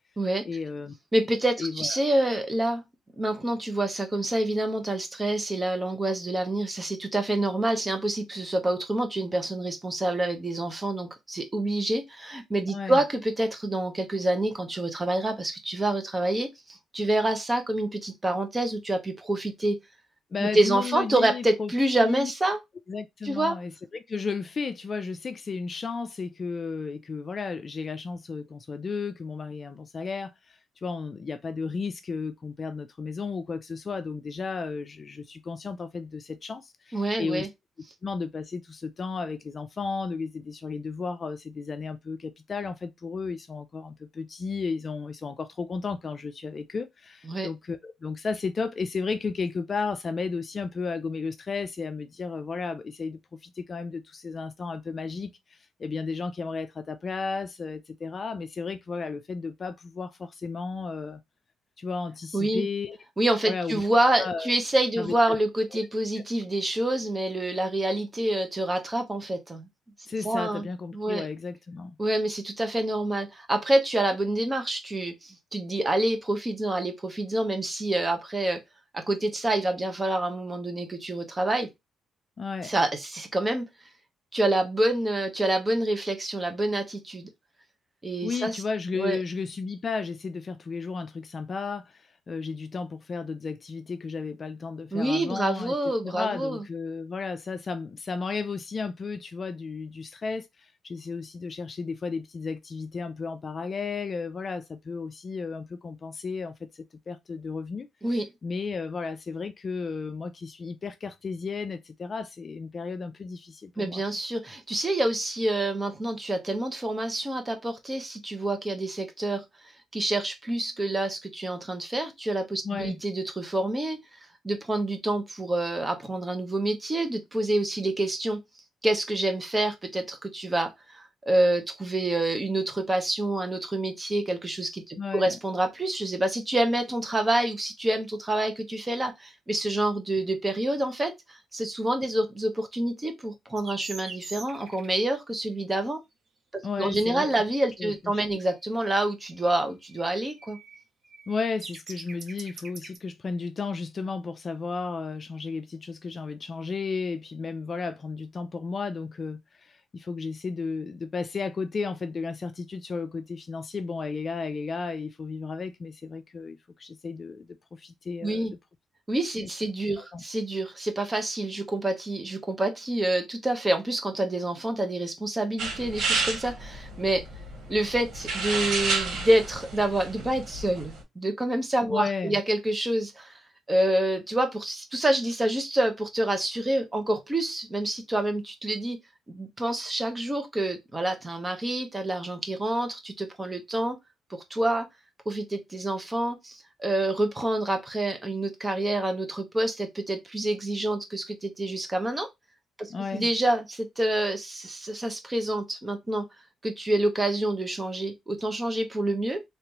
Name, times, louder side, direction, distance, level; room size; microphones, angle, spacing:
voice 1, 0.4-0.9 1.6-1.9 12.7-13.0 20.3-21.7 22.0-22.3 22.9-37.5 38.0-61.2 61.8-63.0 63.5-63.9 64.1-64.6 65.0-65.4 66.2-66.3 70.1-72.0 82.4-82.7 88.2-95.7 96.0-107.9 108.1-114.0 122.6-123.0 135.0-135.4 146.6-147.3 147.8-147.9 151.3-168.6 169.4-169.5 170.0-170.2 181.9-182.4 202.9-203.3, left 4 dB, 40° left, 0.4 m, -33 dB
voice 2, 1.1-2.8 3.2-19.8 20.4-22.6 23.2-23.6 36.9-37.5 47.3-47.5 62.3-62.7 63.2-69.7 70.2-70.7 70.9-71.3 72.0-78.6 78.9-81.7 82.6-83.7 84.3-87.3 88.0-88.6 89.0-89.2 94.9-96.6 108.0-108.3 113.8-119.4 119.9-124.0 124.4-128.4 128.8-146.0 146.8-150.6 168.2-168.5 169.1-177.2 177.7-183.4 183.7-189.0 189.3-194.0 194.3-194.9 195.3-202.3 202.8-206.3 206.6-209.4, right 1 dB, 20° right, 1.0 m, -27 dB
sound 1, 143.6-145.0 149.3-149.5 149.8-153.0, right 4 dB, 55° right, 1.2 m, -43 dB
sound 2, 175.6-181.0, right 4 dB, 80° right, 1.8 m, -31 dB
3.3 x 3.1 x 2.9 m
cardioid pair, 90°, 0 cm